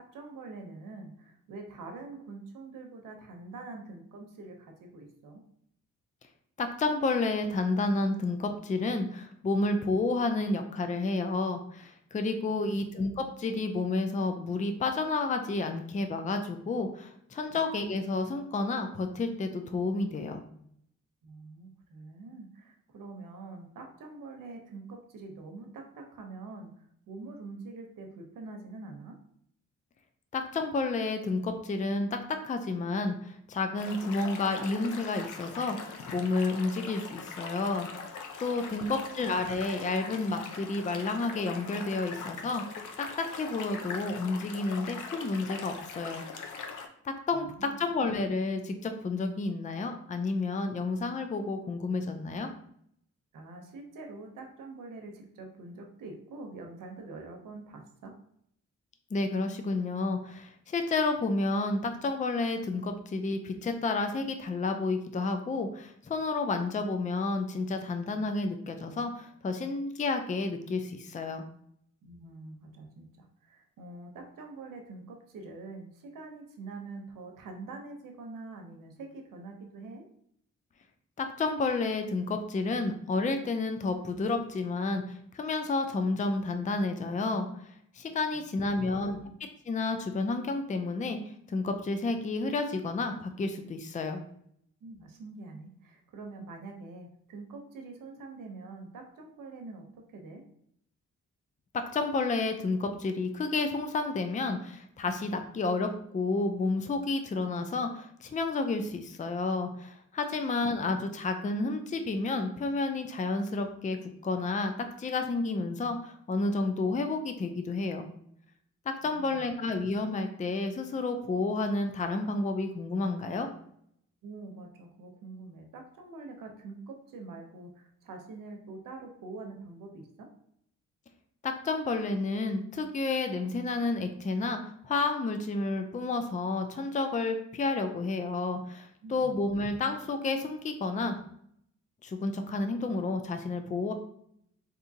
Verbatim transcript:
탑정벌레는 왜 다른 곤충들보다 단단한 등껍질을 가지고 있어? 딱정벌레의 단단한 등껍질은 몸을 보호하는 역할을 해요. 그리고 이 등껍질이 몸에서 물이 빠져나가지 않게 막아주고 천적에게서 숨거나 버틸 때도 도움이 돼요. 어, 그래. 그러면 딱정벌레의 등껍질이 너무 딱딱하면 몸을 움직일 때 불편하지는 않아? 딱정벌레의 등껍질은 딱딱하지만 작은 구멍과 이음새가 있어서 몸을 움직일 수 있어요. 또 등껍질 아래 얇은 막들이 말랑하게 연결되어 있어서 딱딱해 보여도 움직이는데 큰 문제가 없어요. 딱정, 딱정벌레를 직접 본 적이 있나요? 아니면 영상을 보고 궁금해졌나요? 아, 실제로 딱정벌레를 직접 본 적도 있고 영상도 여러 번 봤어. 네, 그러시군요. 실제로 보면 딱정벌레의 등껍질이 빛에 따라 색이 달라 보이기도 하고 손으로 만져보면 진짜 단단하게 느껴져서 더 신기하게 느낄 수 있어요. 음, 맞아, 진짜. 어, 딱정벌레 등껍질은 시간이 지나면 더 단단해지거나 아니면 색이 변하기도 해? 딱정벌레의 등껍질은 어릴 때는 더 부드럽지만 크면서 점점 단단해져요. 시간이 지나면 햇빛이나 주변 환경 때문에 등껍질 색이 흐려지거나 바뀔 수도 있어요. 음, 아, 신기하네. 그러면 만약에 등껍질이 손상되면 딱정벌레는 어떻게 돼? 딱정벌레의 등껍질이 크게 손상되면 다시 낫기 어렵고 몸 속이 드러나서 치명적일 수 있어요. 하지만 아주 작은 흠집이면 표면이 자연스럽게 굳거나 딱지가 생기면서 어느 정도 회복이 되기도 해요. 딱정벌레가 위험할 때 스스로 보호하는 다른 방법이 궁금한가요? 오, 맞아. 그거 궁금해. 딱정벌레가 등껍질 말고 자신을 또 따로 보호하는 방법이 있어? 딱정벌레는 특유의 냄새나는 액체나 화학 물질을 뿜어서 천적을 피하려고 해요. 또 음, 몸을 땅 속에 숨기거나 죽은 척하는 행동으로 자신을 보호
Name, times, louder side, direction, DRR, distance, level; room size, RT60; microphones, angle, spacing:
voice 1, 0.0-5.4 12.5-12.9 17.5-17.6 21.2-26.7 27.1-29.1 47.3-47.8 53.3-58.1 72.0-80.0 88.3-89.3 94.8-100.4 110.3-110.4 119.0-119.5 124.2-130.3 139.0-139.3, right 3 dB, 85° right, 3 dB, 0.7 m, -45 dB
voice 2, 6.6-20.4 30.3-38.1 38.4-42.6 43.3-46.2 47.0-52.5 59.1-71.4 81.2-87.5 88.0-89.2 89.7-91.2 91.5-94.2 101.9-114.0 114.2-118.1 119.0-123.5 131.4-134.6 134.8-141.1 142.0-143.9, left 3 dB, 25° left, 7 dB, 0.4 m, -30 dB
sound 1, 33.8-46.9, left 5 dB, 70° left, 0.6 m, -42 dB
3.7 x 2.7 x 2.7 m, 0.69 s
cardioid pair, 65°, 32 cm